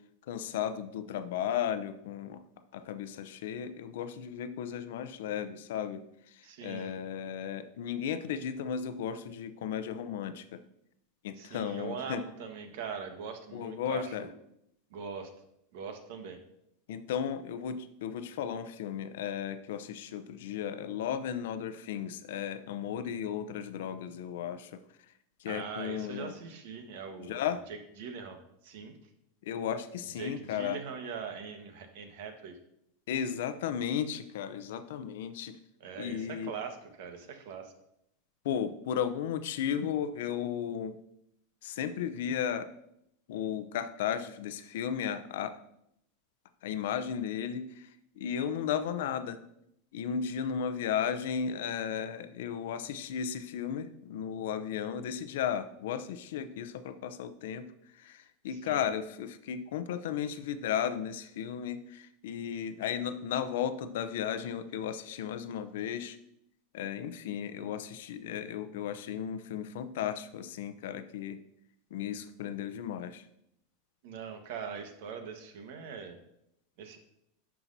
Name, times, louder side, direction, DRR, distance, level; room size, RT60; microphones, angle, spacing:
voice 1, 0.3-2.4 2.7-6.0 6.3-10.6 11.2-12.2 13.5-14.3 16.9-24.8 25.4-26.3 27.2-27.6 29.4-30.8 33.1-35.6 36.0-36.5 38.4-41.0 41.6-42.7 43.3-45.6 46.6-49.4 49.9-66.2 66.7-71.4 71.9-73.3, left 8 dB, 75° left, 11 dB, 0.6 m, -35 dB
voice 2, 6.4-6.9 11.4-14.3 14.9-15.3 15.7-16.4 25.5-27.4 27.7-28.9 30.2-32.5 35.8-37.7 58.5-58.9 74.0-76.2 76.8-77.0, right 6 dB, 65° right, 6 dB, 1.3 m, -41 dB
11.0 x 5.8 x 2.7 m, 0.77 s
supercardioid pair, 140°, 0 cm